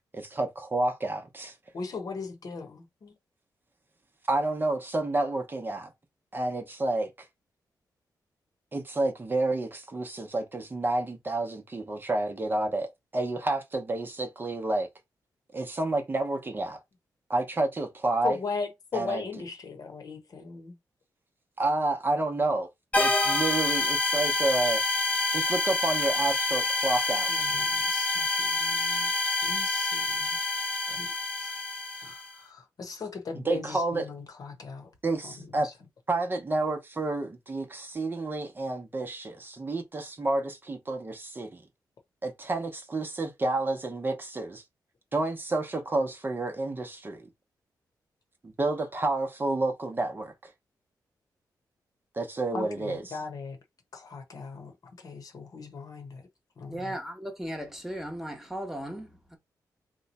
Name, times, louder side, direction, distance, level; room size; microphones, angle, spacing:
voice 1, 0.1-1.5 4.3-5.9 6.3-7.3 8.7-14.9 15.5-16.8 17.3-18.4 18.9-19.2 21.6-22.7 22.9-24.8 25.3-27.5 33.4-34.1 35.0-35.7 36.1-41.6 42.2-44.6 45.1-47.3 48.4-50.5 52.1-53.0, right 2 dB, 30° right, 0.8 m, -29 dB
voice 2, 1.7-3.1 18.2-20.7 27.3-29.1 29.4-30.4 30.9-31.1 31.4-31.6 32.0-34.9 35.2-35.7 52.5-53.6 53.9-56.2 56.6-57.0, left 4 dB, 55° left, 1.0 m, -38 dB
sound 1, 22.9-32.3, left 3 dB, 20° left, 0.8 m, -27 dB
voice 3, 56.7-59.4, equal, 5° right, 1.0 m, -36 dB
3.0 x 2.2 x 4.1 m
cardioid pair, 100°, 7 cm